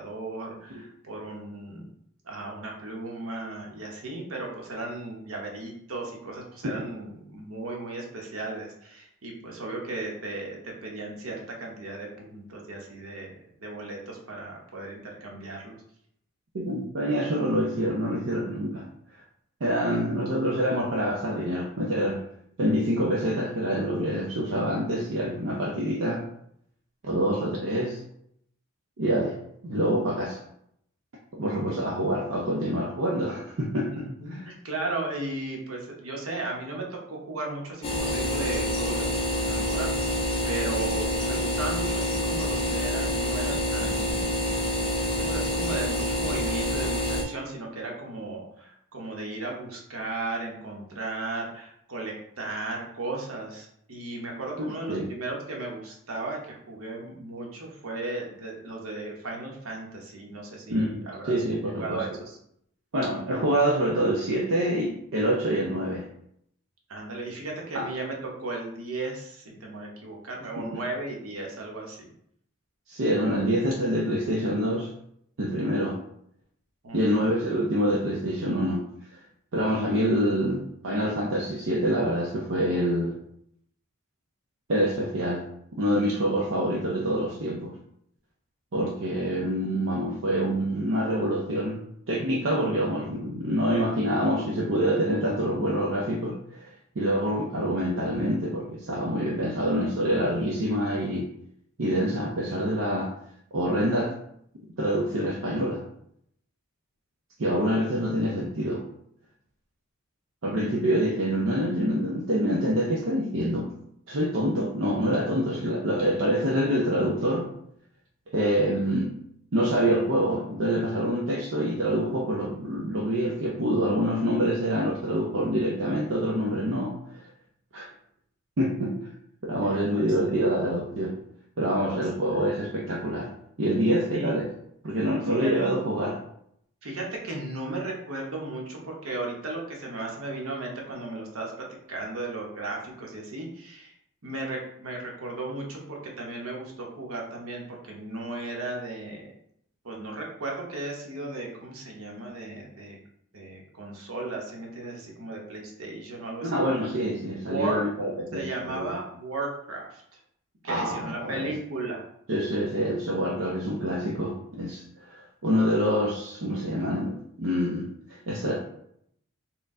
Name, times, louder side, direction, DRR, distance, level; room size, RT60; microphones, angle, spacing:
voice 1, 0.0-1.8 2.2-13.4 13.6-15.8 33.9-44.3 45.1-61.4 61.7-62.4 66.9-72.1 76.8-77.2 112.2-112.3 129.9-130.4 131.8-132.0 132.3-132.5 134.1-134.3 135.3-135.5 136.8-143.9 144.2-149.3 149.8-153.0 153.3-156.6 157.4-157.9 158.3-160.0 160.6-162.0, right 2 dB, 90° right, -1 dB, 1.0 m, -35 dB
voice 2, 16.5-18.8 19.6-22.2 22.6-26.2 27.0-28.0 29.0-29.4 29.6-30.4 31.3-34.0 34.3-34.5 54.6-55.1 60.7-62.0 62.9-66.1 67.7-67.9 70.6-70.7 72.9-74.9 75.4-76.0 76.9-78.8 79.1-79.2 79.5-83.2 84.7-85.4 85.7-87.7 88.7-96.7 97.0-101.3 101.8-103.1 103.5-104.2 104.8-105.8 107.4-108.9 110.4-113.7 114.1-117.5 118.3-119.2 119.5-127.2 127.7-127.9 128.6-129.0 129.4-131.2 131.6-133.3 133.6-134.5 134.8-136.2 156.4-158.9 160.6-161.5 162.3-168.5, equal, 75° right, -3 dB, 0.6 m, -26 dB
sound 1, 37.8-47.2, equal, 30° left, 0.7 m, -27 dB
4.4 x 2.2 x 3.6 m, 0.70 s
head